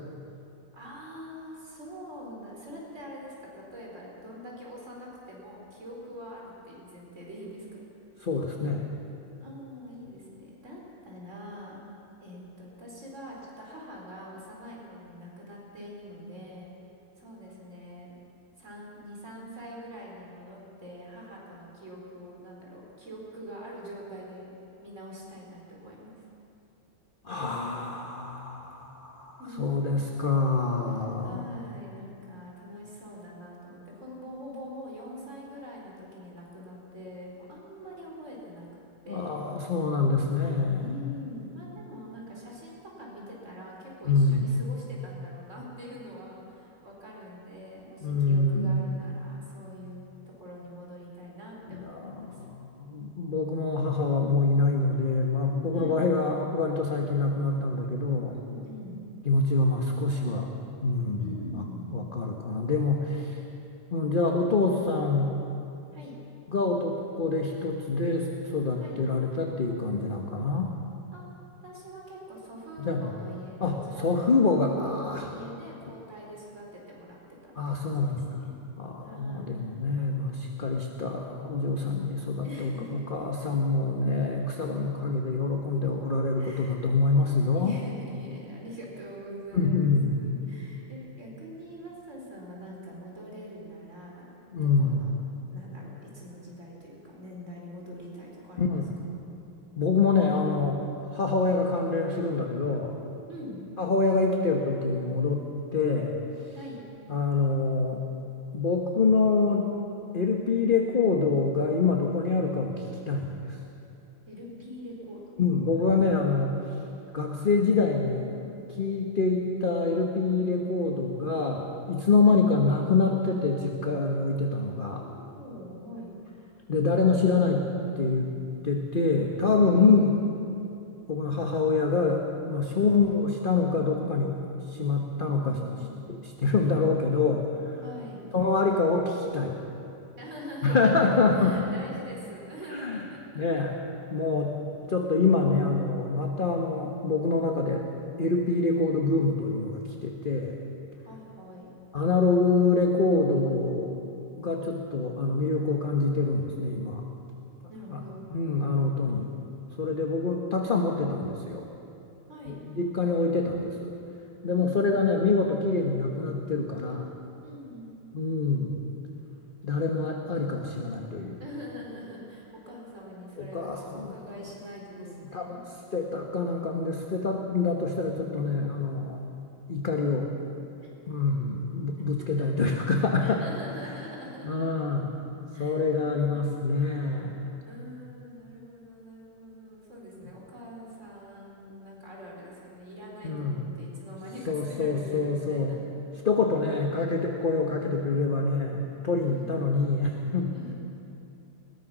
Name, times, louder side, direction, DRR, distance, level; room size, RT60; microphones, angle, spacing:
voice 1, 0.7-7.8 9.4-11.8 12.2-16.7 17.2-18.1 18.6-24.5 24.8-26.1 29.4-29.8 30.9-38.7 39.0-39.4 40.1-40.2 40.8-52.5 55.7-56.1 58.3-59.0 61.2-62.0 65.9-66.1 68.8-69.0 71.1-71.2 71.6-77.5 77.8-78.5 79.0-79.7 82.4-83.1 86.4-86.7 87.2-95.1 95.5-98.8 103.3-103.6 106.5-106.8 114.3-115.4 115.7-115.9 122.2-122.4 125.0-126.2 129.6-130.1 135.4-135.9 137.8-138.2 140.2-140.9 141.3-143.7 151.0-151.7 157.7-158.2 162.3-162.6 164.5-165.1 167.4-168.0 171.4-175.6 182.2-182.6 183.2-184.7 185.5-187.0 187.7-195.8 199.2-199.8 200.5-200.8, equal, 35° right, -2 dB, 4.7 m, -44 dB
voice 2, 8.2-8.9 27.2-31.4 39.1-41.2 44.0-44.5 48.0-48.9 51.7-58.4 59.2-60.5 60.8-61.6 61.9-63.4 63.9-65.4 66.5-70.7 72.8-73.1 73.6-75.3 77.6-78.4 78.8-87.8 89.5-90.1 94.5-95.0 98.6-98.9 99.8-100.8 101.1-102.9 103.8-106.2 107.1-108.0 108.5-109.7 110.1-113.6 115.4-116.6 117.1-118.3 118.7-125.0 126.7-127.7 127.9-128.3 128.6-130.1 131.1-134.4 134.7-135.6 136.4-137.8 138.3-139.6 140.6-141.6 142.7-143.0 143.3-143.8 144.1-144.5 144.9-147.9 148.2-150.6 151.9-154.1 154.4-157.0 157.9-158.0 158.3-159.3 159.8-161.7 162.5-163.9 164.4-167.1 168.1-168.8 169.6-171.4 173.4-174.1 175.0-175.6 175.9-179.2 179.7-180.3 181.1-183.4 184.4-185.1 185.6-187.5 193.2-193.7 194.5-195.7 196.2-200.5, left 4 dB, 30° left, 1 dB, 1.2 m, -26 dB
21.5 x 20.5 x 6.3 m, 2.7 s
omnidirectional pair, 2.4 m